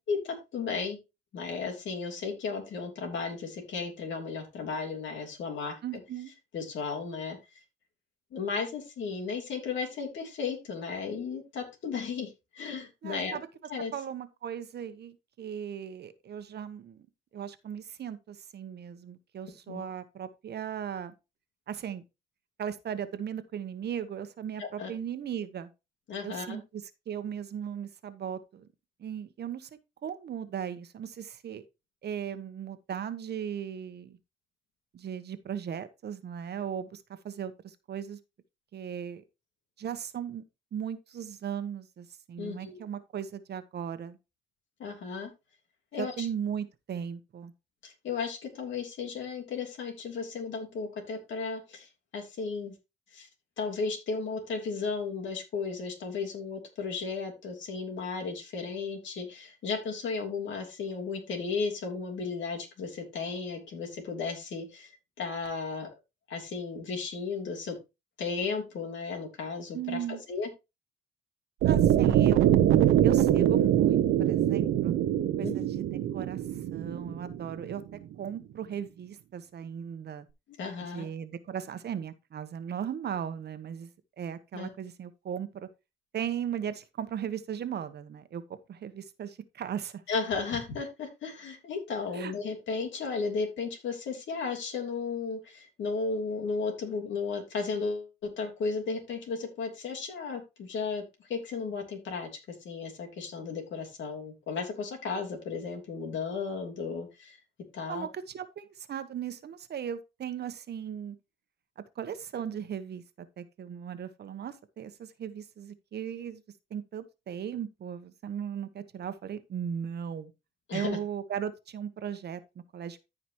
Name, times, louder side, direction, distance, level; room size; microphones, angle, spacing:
voice 1, 0.1-1.0 1.3-5.8 6.5-7.4 8.3-13.4 13.7-13.9 19.7-19.8 24.6-24.9 26.1-26.6 42.4-42.7 44.8-45.3 45.9-46.3 47.8-52.7 53.1-53.3 53.6-64.9 65.2-65.9 66.3-67.8 68.2-70.5 75.4-75.5 80.6-81.1 84.5-84.7 90.1-98.1 98.4-107.4 107.7-108.1 120.7-121.0, left 4 dB, 70° left, 3.1 m, -34 dB
voice 2, 5.8-6.3 13.0-13.5 13.9-17.1 17.3-21.1 21.7-22.0 22.6-25.7 26.2-28.7 29.0-29.7 30.0-31.6 32.0-34.2 34.9-38.2 38.7-39.2 39.8-40.4 40.7-44.2 46.0-47.5 69.7-70.2 71.6-72.4 73.0-74.9 75.4-75.9 76.1-77.8 78.2-80.3 80.9-83.9 84.2-85.7 86.1-90.0 92.1-92.3 107.9-111.2 111.8-116.4 116.7-120.3 120.7-123.0, right 8 dB, 55° right, 1.1 m, -37 dB
sound 1, 71.6-77.7, right 11 dB, 85° right, 0.9 m, -24 dB
14.5 x 5.0 x 3.0 m
cardioid pair, 90°, 20 cm